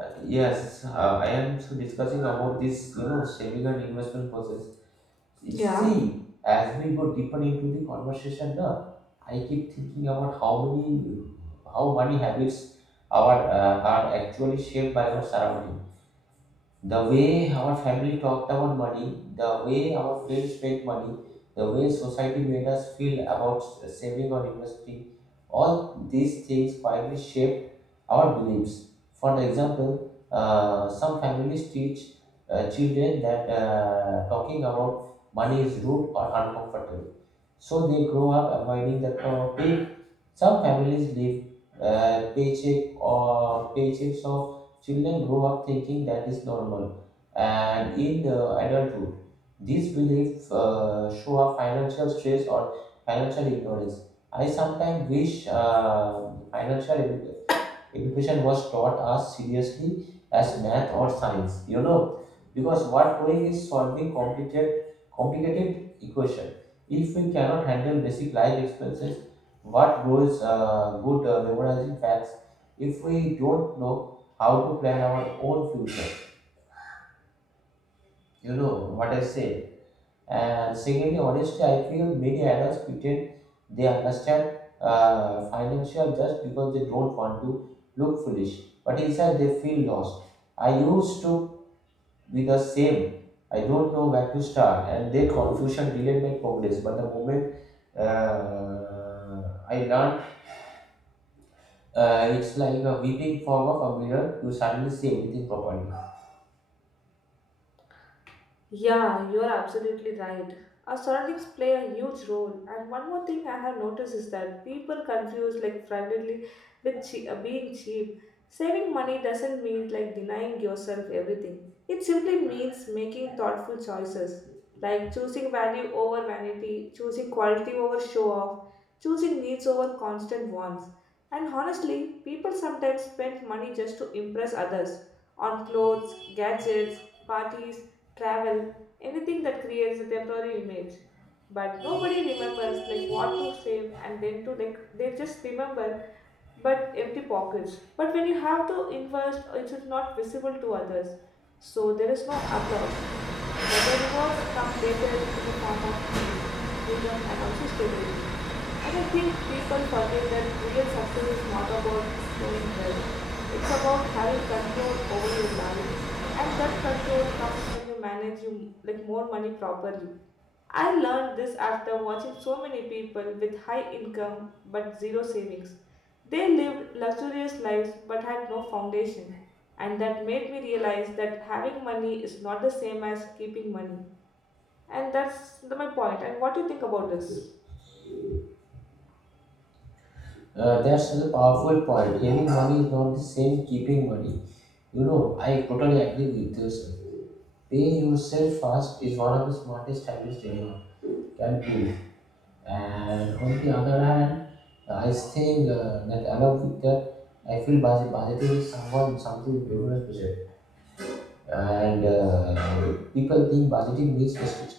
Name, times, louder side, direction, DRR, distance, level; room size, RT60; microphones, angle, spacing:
voice 1, 0.0-4.6 5.4-6.2 6.4-8.8 9.3-11.3 11.7-12.6 13.1-15.8 16.8-21.2 21.6-25.0 25.5-27.6 28.1-28.8 29.2-32.1 32.5-35.0 35.3-37.1 37.6-39.9 40.4-41.4 41.7-44.5 44.9-46.9 47.3-49.1 49.6-52.8 53.1-53.9 54.3-57.3 58.0-60.0 60.3-62.1 62.5-64.7 65.1-66.5 66.9-69.2 69.6-72.3 72.8-74.0 74.4-76.3 76.7-77.0 78.4-79.7 80.3-83.2 83.7-84.5 84.8-87.6 88.0-88.6 88.9-90.1 90.6-91.5 92.3-93.1 93.5-97.5 97.9-100.8 101.9-106.2 141.8-143.5 143.9-144.0 158.8-159.0 180.7-180.9 187.0-187.4 188.0-188.4 190.5-194.4 194.9-197.3 197.7-202.0 202.6-204.4 204.9-207.1 207.4-210.3 211.0-214.7, right 1 dB, 60° right, 0 dB, 0.7 m, -25 dB
voice 2, 5.5-5.9 108.7-110.5 110.9-118.1 118.6-121.6 121.9-124.3 124.8-128.5 129.0-130.8 131.3-135.0 135.4-136.0 136.3-136.9 137.3-137.8 138.2-138.7 139.0-140.9 141.5-145.9 146.6-151.1 151.6-153.0 153.6-156.4 156.9-158.3 158.8-163.0 163.5-165.9 166.3-170.1 170.7-175.7 176.3-179.3 179.8-184.0 184.9-185.3 185.6-187.4, left 3 dB, 55° left, 2 dB, 0.4 m, -29 dB
sound 1, 152.3-167.8, right 1 dB, 10° right, 0.4 m, -31 dB
2.5 x 2.0 x 2.7 m, 0.65 s
cardioid pair, 90°, 0 cm